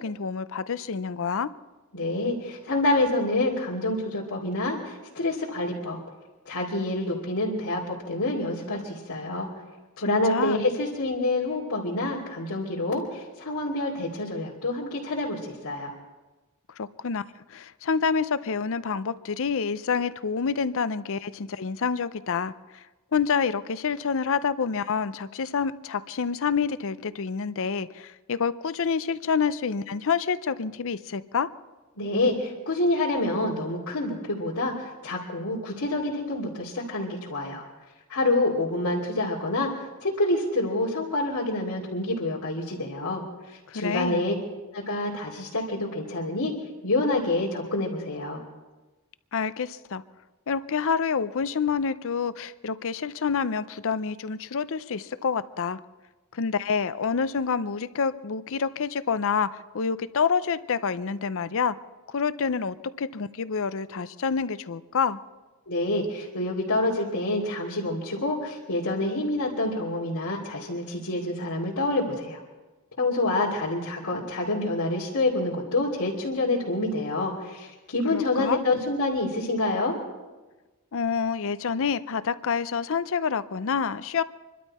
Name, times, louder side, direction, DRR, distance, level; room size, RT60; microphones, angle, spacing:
voice 1, 0.0-1.5 10.1-10.7 16.8-17.2 17.5-22.8 23.1-31.5 43.7-44.2 49.3-50.0 50.5-55.8 56.3-61.8 62.1-65.2 78.1-78.6 80.9-84.2, left 6 dB, 65° left, 15 dB, 0.6 m, -28 dB
voice 2, 1.9-6.0 6.4-9.5 10.0-15.9 32.0-37.6 38.1-44.3 44.7-46.5 46.8-48.4 65.7-72.4 73.0-80.0, left 2 dB, 90° left, -7 dB, 2.8 m, -27 dB
26.0 x 12.5 x 4.3 m, 1.2 s
head